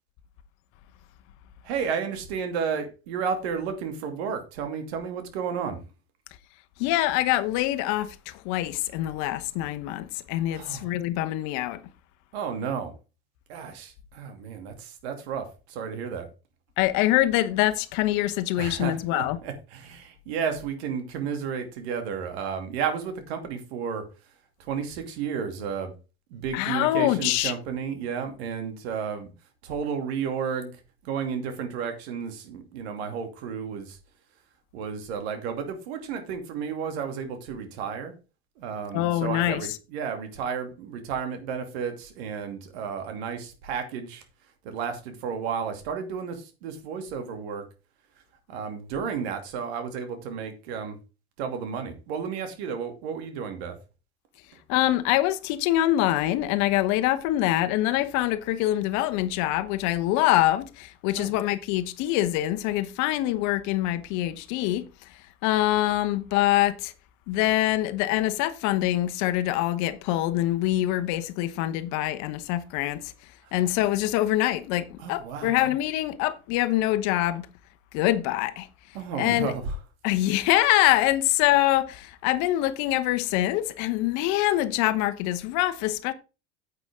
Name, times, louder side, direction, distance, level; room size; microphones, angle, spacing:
voice 1, 1.6-5.8 10.5-10.9 12.3-12.9 13.5-16.3 18.6-24.1 24.6-25.9 26.3-29.3 29.6-34.0 34.7-38.1 38.6-44.2 44.6-47.7 48.5-51.0 51.4-53.8 61.1-61.3 73.4-73.7 75.0-75.6 78.9-79.8, right 6 dB, 70° right, 2.7 m, -32 dB
voice 2, 6.8-11.8 16.8-19.4 26.5-27.5 38.9-39.7 54.7-64.8 65.4-66.9 67.3-73.1 73.5-77.5 77.9-78.7 79.1-79.5 80.0-86.1, left 15 dB, 60° left, 1.1 m, -24 dB
9.5 x 8.2 x 3.7 m
hypercardioid pair, 70°, 32 cm